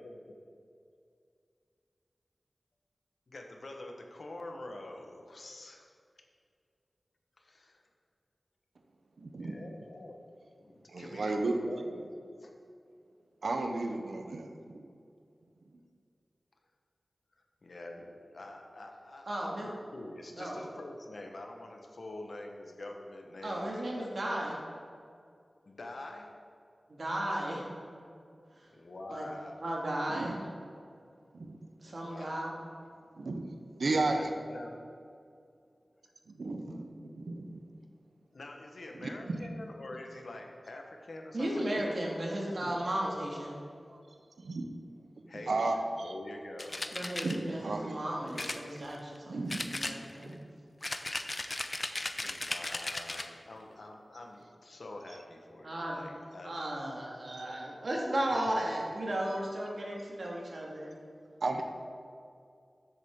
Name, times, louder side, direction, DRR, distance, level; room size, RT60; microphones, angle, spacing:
voice 1, 0.0-0.3 3.3-5.8 7.4-7.8 9.4-10.2 10.6-12.1 12.4-12.5 17.6-24.1 25.6-26.3 28.7-29.8 31.9-32.6 34.1-34.8 38.3-41.9 43.0-43.6 45.3-45.7 46.0-46.8 52.2-56.6 58.5-58.6, left 2 dB, 70° left, 2 dB, 1.2 m, -46 dB
voice 2, 9.2-9.6 10.9-11.5 13.4-14.9 30.1-30.4 31.3-31.7 33.2-33.5 33.8-34.3 36.3-37.7 38.9-39.5 42.6-42.7 43.9-44.0 44.4-44.7 45.2-46.1 47.2-48.0 49.3-50.5 56.6-56.7 57.2-57.7 61.4-61.6, right 2 dB, 90° right, 4 dB, 0.8 m, -34 dB
voice 3, 19.3-19.7 20.4-20.6 23.4-24.6 26.9-27.6 28.0-28.1 29.1-29.3 29.6-30.3 31.8-32.7 41.3-43.6 46.9-50.3 55.6-56.0 56.4-60.9, right 1 dB, 65° right, -2 dB, 2.1 m, -35 dB
sound 1, 46.6-47.4 48.4-49.2 49.5-50.3 50.8-53.3, left 2 dB, 40° left, 0.6 m, -36 dB
13.5 x 7.7 x 3.7 m, 2.4 s
wide cardioid pair, 65°, 0 cm